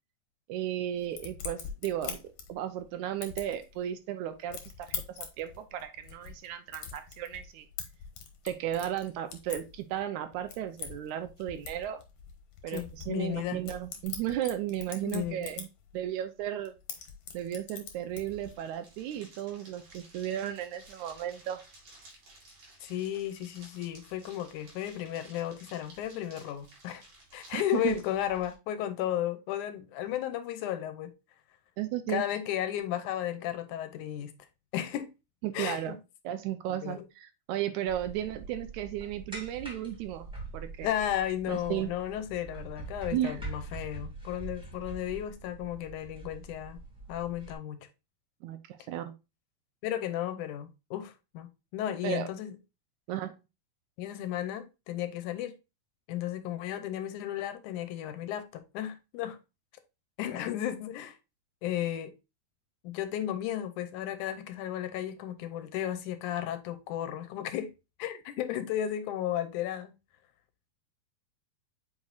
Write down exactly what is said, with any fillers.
Y, y pues digo, afortunadamente pudiste bloquear tus tarjetas a tiempo para que no hicieran transacciones y te quedaran, te quitaran aparte del celular tu dinero, pero sí, pues sí me imagino, me imagino sí. que debió ser, debió ser terrible para ti y todos los que estuvieron en ese momento. Sí, sí, sí, sí, fue como que fue el primer, me bautizaron, fue el primer robo. Fue con armas, fue con todo, o sea, al menos no fui sola, pues. Eso sí. Cada vez que alguien bajaba del carro estaba triste. Claro, te hacen cosas. Pero... Oye, pero tienes, tienes que decir mi primer y último, porque... Ay, no, así. no, no sé, la verdad, cada vez está más feo. Por donde, por donde vivo está como que la delincuencia ha aumentado mucho. Ay, qué feo. Espero que no, pero, uff, no. No, y pero... entonces, Ajá. y esa semana tenía que salir. Entonces, como yo no tenía mi celular, tenía que llevar mi laptop. No. Entonces, eh, yo tengo miedo, pues ahora cada vez que salgo a la calle es como que volteo así a cada rato, corro, es como que estoy así como alterada.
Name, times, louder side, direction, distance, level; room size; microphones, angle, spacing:
voice 1, 0.5-2.2 2.5-7.7 8.5-12.0 12.6-15.7 15.9-16.7 17.3-21.6 27.7-28.0 31.8-32.2 35.4-36.0 36.2-40.3 40.5-40.9 41.5-41.9 43.1-43.4 48.4-49.1 52.0-52.3 53.1-53.4, right 11 dB, 75° right, 1.9 m, -34 dB
sound 1, 1.0-2.9 3.2-3.8 4.3-10.0 10.3-16.1 16.4-18.6, left 7 dB, 60° left, 1.8 m, -43 dB
voice 2, 12.7-13.6 15.0-15.5 22.8-27.0 27.3-31.1 32.1-34.3 34.7-35.1 35.5-36.0 36.7-37.0 40.8-46.8 47.1-47.8 49.8-52.5 54.0-55.6 56.1-59.4 60.2-61.2 61.6-62.1 62.8-67.7 68.0-69.9, left 11 dB, 75° left, 2.0 m, -34 dB
sound 2, 18.2-28.5, right 2 dB, 50° right, 3.6 m, -55 dB
sound 3, 37.9-47.5, right 3 dB, ahead, 1.5 m, -44 dB
8.2 x 4.9 x 2.4 m
omnidirectional pair, 3.7 m